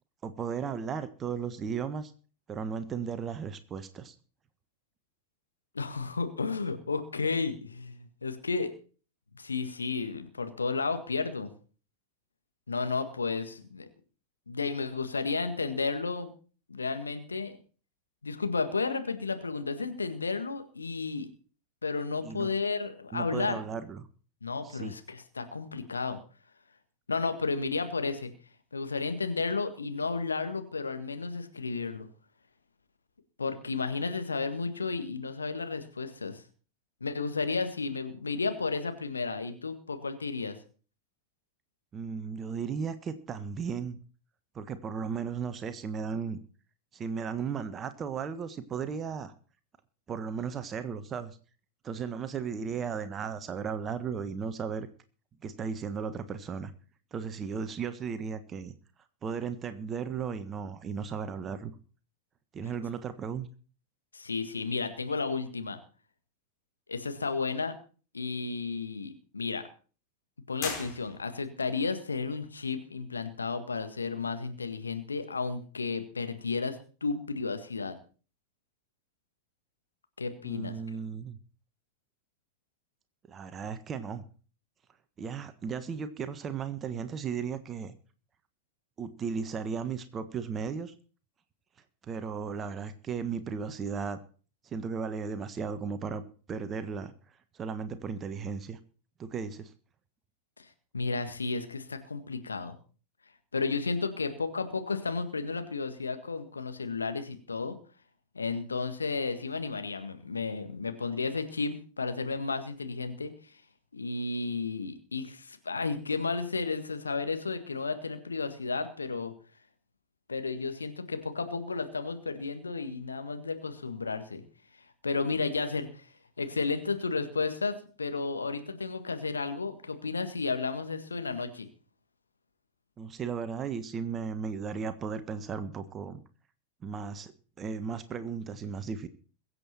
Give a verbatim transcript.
O poder hablar todos los idiomas, pero no entender las respuestas. Ok, es que sí, sí, por todo lado pierdo. No, no, pues de, de ahí me gustaría entenderlo realmente. Disculpa, ¿me puedes repetir la pregunta? Es entenderlo y, pero no Y no, poder no poder hablar. hablarlo. No, pero es Sí, que está complicado. No, no, pero me iría por ese. Me gustaría entenderlo y no hablarlo, pero al menos escribirlo. Porque imagínate saber mucho y, y no saber las respuestas. Me gustaría, sí, me, me iría por esa primera. ¿Y tú por cuál te irías? mm, yo diría que también, porque por lo menos no sé si me dan, si me dan un mandato o algo, si podría por lo menos hacerlo, ¿sabes? Entonces no me serviría de nada saber hablarlo y no saber qué está diciendo la otra persona. Entonces sí, yo, yo sí diría que poder entenderlo y no, y no saber hablarlo. ¿Tienes alguna otra pregunta? Sí, sí, mira, tengo la última. Esa está buena y mira, ponle atención. ¿Aceptarías tener un chip implantado para ser más inteligente aunque perdieras tu privacidad? ¿Qué opinas? Mm, la verdad es que no. Ya, ya si yo quiero ser más inteligente, sí diría que utilizaría mis propios medios, pero la verdad es que mi privacidad siento que vale demasiado como para perderla solamente por inteligencia. ¿Tú qué dices? Mira, sí, es que está complicado. Pero yo siento que poco a poco estamos perdiendo la privacidad con, con los celulares y todo. Entonces, sí me animaría. Me, me, me pondría ese chip para hacerme más inteligente. Y, y ay, qué mal ser es saber eso de que no voy a tener privacidad, pero, pero yo siento que poco a poco la estamos perdiendo y nada más de acostumbrarse. Pero mira, Yasser, excelentes tus respuestas, pero ahorita tengo que hacer algo. ¿Qué opinas si hablamos de esto en la noche? No, sí, la verdad, y sí me, me ayudaría a poder pensar un poco más, eh, más preguntas y más difíciles.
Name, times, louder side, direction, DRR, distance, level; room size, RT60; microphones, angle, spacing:
voice 1, 0.2-2.1 2.5-4.1 22.2-22.5 23.1-24.1 24.6-24.9 41.9-44.0 44.5-46.4 46.9-49.3 50.1-51.4 51.8-54.9 55.4-56.7 57.1-58.7 59.2-61.7 62.5-63.5 80.4-81.4 83.3-84.2 85.2-87.9 89.0-90.9 92.0-94.2 94.6-96.2 96.5-97.1 97.5-98.8 99.2-99.7 133.0-136.2 136.8-139.1, right 6 dB, 25° right, 11 dB, 1.5 m, -35 dB
voice 2, 5.7-8.7 9.3-11.5 12.7-13.9 14.5-16.3 16.7-17.6 18.2-21.3 21.8-23.6 24.4-26.2 27.1-28.3 28.7-32.1 33.4-36.4 37.0-40.6 64.1-65.8 66.9-67.7 68.1-69.7 70.5-78.0 80.2-80.8 100.6-100.7 100.9-102.8 103.5-107.8 108.3-113.6 113.9-119.3 120.3-124.4 125.0-126.1 126.4-131.7, left 4 dB, 75° left, 9 dB, 1.7 m, -32 dB
sound 1, 70.6-71.6, left 5 dB, 35° left, 4.7 m, -38 dB
22.5 x 8.0 x 4.4 m, 0.39 s
figure-of-eight pair, 90°, 0 cm